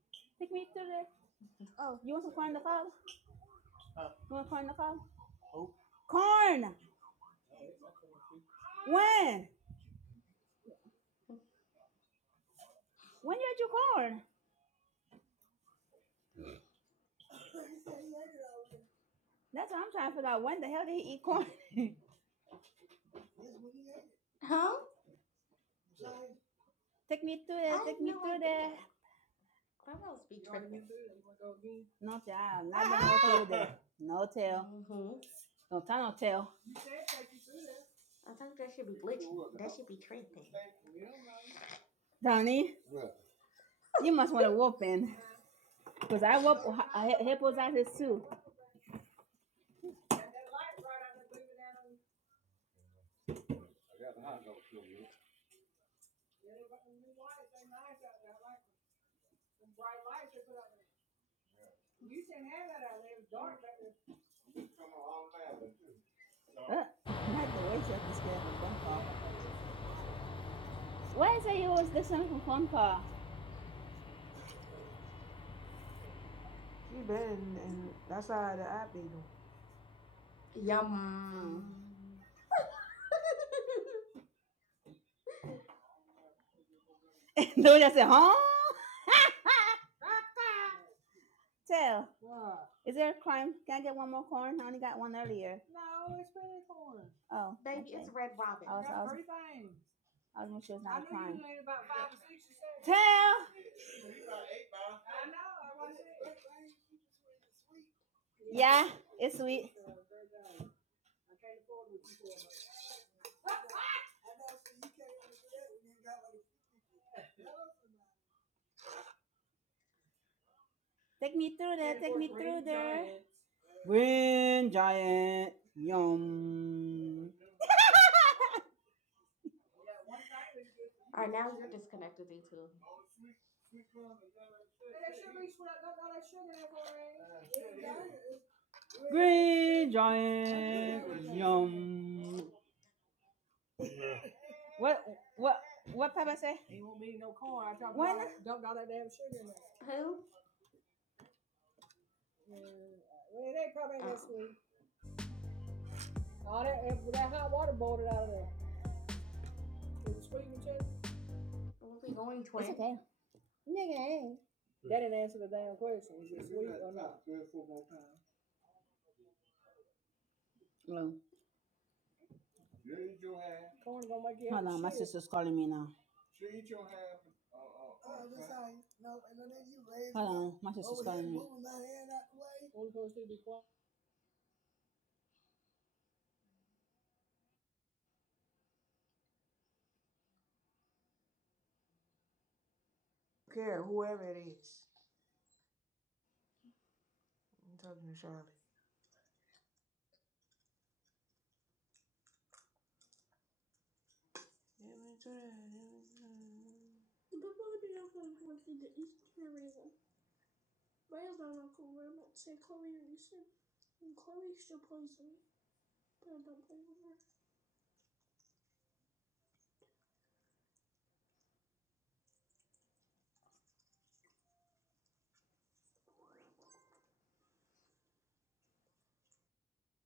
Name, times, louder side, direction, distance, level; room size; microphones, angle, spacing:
voice 1, 0.5-1.1 1.8-3.2 4.0-5.0 5.4-5.7 6.1-6.7 7.0-7.9 8.2-9.5 10.7-10.8 13.2-14.2 16.4-16.6 17.3-18.7 19.5-21.9 23.1-24.0 26.0-26.3 27.1-28.9 30.4-31.1 31.4-34.7 35.7-37.8 39.2-39.7 40.5-41.4 42.2-43.1 44.0-45.4 46.0-48.4 48.9-49.0 49.8-51.8 53.3-53.7 54.0-55.1 56.4-56.7 57.2-58.6 59.8-60.7 62.1-63.9 64.6-65.7 66.6-70.1 71.1-73.1 74.3-74.9 81.3-81.7 84.9-85.0 85.4-85.6 87.4-90.9 91.7-98.1 98.7-99.7 100.4-106.7 108.4-110.7 111.4-113.0 113.4-115.3 115.5-115.8 116.0-116.4 117.1-117.7 118.8-119.1 121.2-123.2 123.7-128.6 129.9-130.9 132.9-133.3 133.7-134.5 134.8-138.4 138.9-142.5 143.8-149.5 152.5-154.5 155.9-156.1 156.5-158.5 158.8-158.9 160.0-160.8 162.1-162.2 162.8-163.0 163.7-164.4 164.8-168.1 170.9-171.2 172.9-175.9 176.4-177.2 177.5-183.6, right 6 dB, 60° right, 0.4 m, -34 dB
voice 2, 24.4-24.9 27.7-28.7 29.9-30.8 34.5-35.2 38.3-40.4 41.1-41.8 43.6-43.7 43.9-44.1 44.4-44.5 46.3-46.5 77.7-77.9 80.5-82.2 82.5-84.0 85.3-85.7 97.6-98.7 131.1-132.7 142.2-142.4 147.5-148.4 149.8-150.1 154.0-154.3 161.8-162.8, left 4 dB, 80° left, 1.5 m, -40 dB
sound 1, 67.1-82.3 82.7-82.8, left 3 dB, 40° left, 1.2 m, -46 dB
voice 3, 76.9-79.3 193.5-194.8 197.6-198.5 204.3-204.4 204.8-207.0 207.3-209.1 209.4-209.9 211.1-213.4 214.0-215.4 216.2-217.1 226.2-226.5, right 1 dB, 20° right, 1.4 m, -46 dB
sound 2, 155.0-161.7, equal, 5° left, 0.5 m, -44 dB
11.5 x 5.7 x 4.3 m
wide cardioid pair, 110°, 13 cm